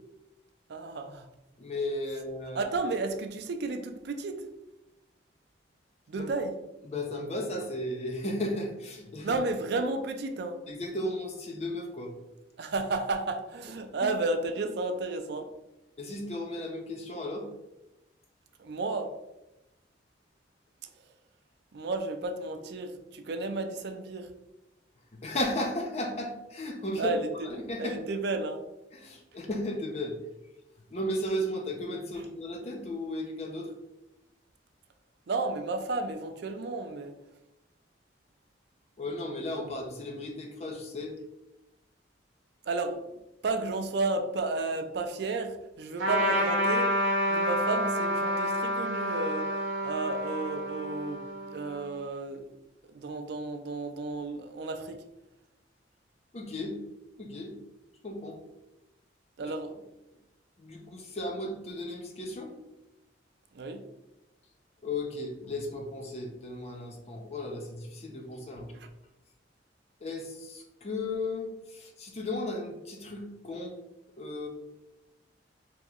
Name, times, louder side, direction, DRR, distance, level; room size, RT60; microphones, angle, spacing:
voice 1, 0.7-1.3 2.5-4.4 6.1-6.6 9.2-10.6 12.6-15.5 18.6-19.1 21.7-24.3 27.0-27.5 27.8-28.6 35.3-37.1 42.7-43.0 43.4-46.9 47.3-49.5 49.8-51.2 51.5-52.5 52.9-55.0 59.4-59.8 63.5-63.8, right 3 dB, 60° right, 7 dB, 0.4 m, -32 dB
voice 2, 1.6-2.6 6.1-6.3 6.8-9.4 10.7-12.1 14.0-14.1 16.0-17.5 25.1-27.1 27.4-27.9 28.9-30.2 30.9-33.7 39.0-41.1 56.3-56.8 57.2-57.6 58.0-58.4 59.4-59.5 60.6-62.5 64.8-68.7 70.0-73.7 74.2-74.5, left 1 dB, 35° left, 2 dB, 0.6 m, -35 dB
Trumpet, 46.0-51.9, equal, 85° right, 0.8 m, -29 dB
3.0 x 2.9 x 3.6 m, 0.92 s
head